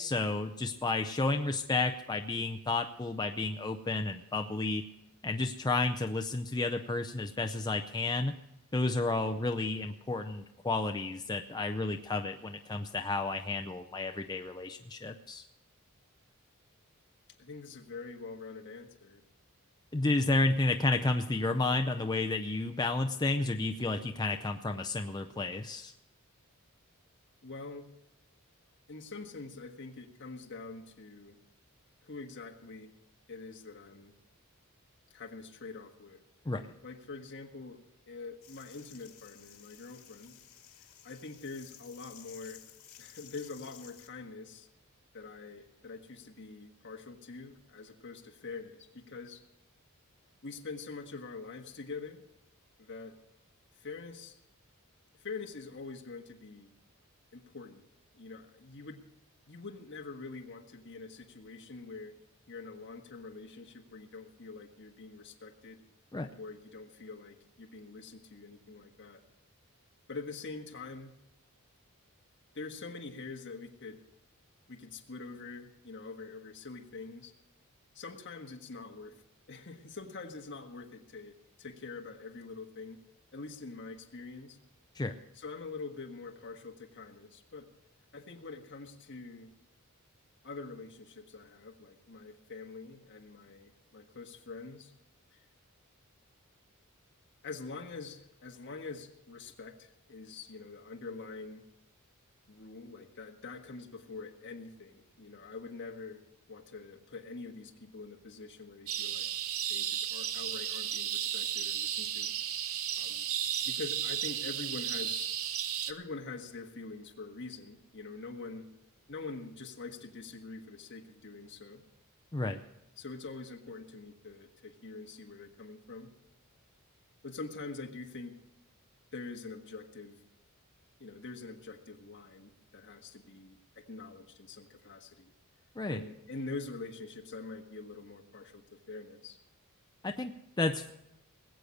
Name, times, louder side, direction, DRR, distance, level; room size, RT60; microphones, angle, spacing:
voice 1, 0.0-4.8 5.2-8.4 8.7-15.4 19.9-25.9 36.5-36.7 66.1-66.3 85.0-85.2 122.3-122.6 135.8-136.0 140.0-140.9, left 2 dB, 20° left, 5 dB, 0.6 m, -31 dB
voice 2, 17.4-19.2 27.4-27.9 28.9-31.4 32.0-32.9 33.3-34.1 35.1-36.2 36.8-40.4 41.0-42.6 43.0-44.7 45.1-49.4 50.4-52.2 52.8-53.2 53.8-54.4 55.2-56.7 57.3-57.9 58.1-59.0 59.5-62.1 62.5-65.8 66.4-69.2 70.1-71.1 72.5-74.0 74.7-77.3 77.9-79.1 79.5-83.0 83.3-84.6 85.3-87.7 88.1-89.5 90.4-94.9 95.3-95.4 97.4-101.6 102.5-106.2 106.5-109.3 109.7-112.3 113.0-113.3 113.6-115.3 115.9-118.7 119.1-121.8 123.0-126.1 127.2-128.3 129.1-130.2 131.0-135.3 135.9-139.4, left 3 dB, 55° left, 3 dB, 1.6 m, -45 dB
sound 1, 38.4-44.1, left 11 dB, 85° left, 1.9 m, -55 dB
sound 2, 108.9-115.9, right 9 dB, 70° right, 0.8 m, -34 dB
19.5 x 8.5 x 6.4 m, 0.86 s
head